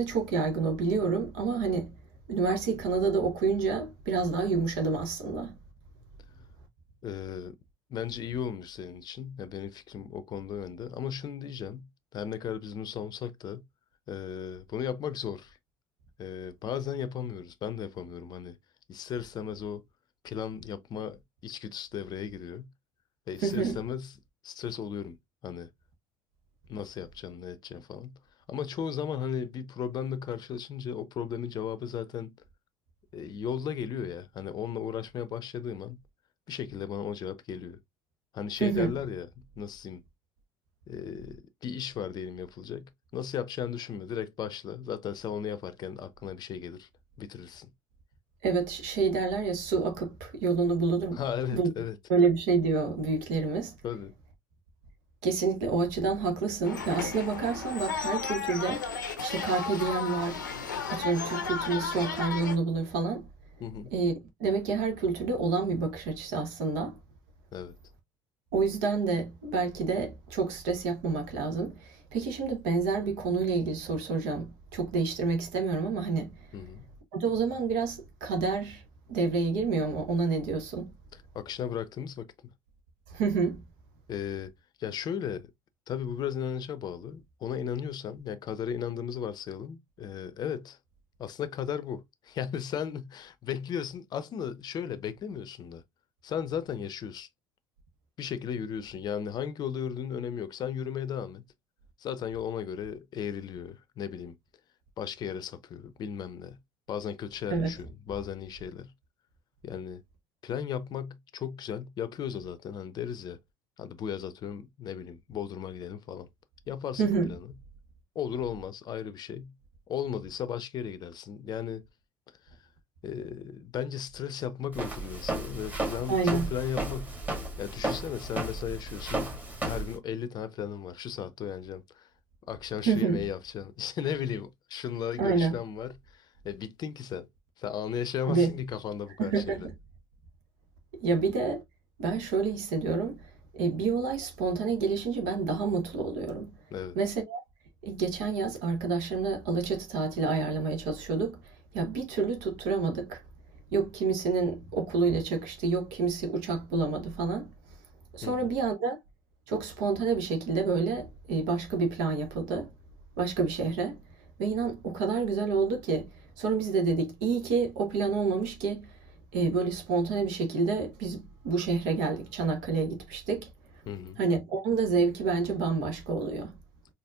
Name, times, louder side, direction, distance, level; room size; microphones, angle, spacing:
voice 1, 0.0-1.9 2.3-5.5 23.4-23.8 38.6-38.9 48.4-51.2 51.5-51.7 52.1-53.7 55.2-60.4 60.9-63.3 63.9-64.1 64.4-67.0 68.5-76.3 77.1-78.8 79.1-80.9 83.1-83.6 107.5-107.7 117.0-117.3 126.1-126.5 132.9-133.2 135.2-135.5 138.3-138.5 139.2-139.7 141.0-141.6 142.0-143.2 143.5-146.5 147.0-147.4 147.8-151.4 151.7-153.2 153.7-157.5 158.1-159.0 159.5-162.7 163.2-164.0 164.4-166.1 166.4-168.9 169.3-173.5 174.2-176.5, right 4 dB, 70° right, 1.1 m, -28 dB
voice 2, 7.0-7.5 7.9-13.6 14.1-15.6 16.2-18.6 18.9-19.8 20.2-22.7 23.3-24.1 24.4-25.2 25.4-25.7 26.7-28.2 28.5-32.4 33.1-36.0 36.5-37.8 38.3-39.3 39.6-40.0 40.9-46.9 47.2-47.7 51.1-52.0 53.8-54.1 63.6-63.9 67.5-67.8 76.5-76.8 81.1-82.3 84.1-84.5 84.8-85.5 85.9-90.8 91.2-95.8 96.2-97.3 98.2-101.4 102.0-104.3 105.0-106.6 106.9-108.9 109.6-110.0 110.4-113.4 113.8-116.3 116.7-117.5 118.1-119.5 119.9-121.8 123.0-127.1 127.6-129.4 129.6-132.1 132.5-137.3 137.6-139.7 146.7-147.0 158.2-158.5 173.9-174.2, left 8 dB, 45° left, 0.6 m, -36 dB
sound 1, 56.6-62.6, left 6 dB, 90° left, 0.6 m, -34 dB
Walk footsteps, 124.7-129.9, right 1 dB, 15° right, 1.7 m, -34 dB
4.2 x 2.8 x 2.3 m
hypercardioid pair, 65°, 10 cm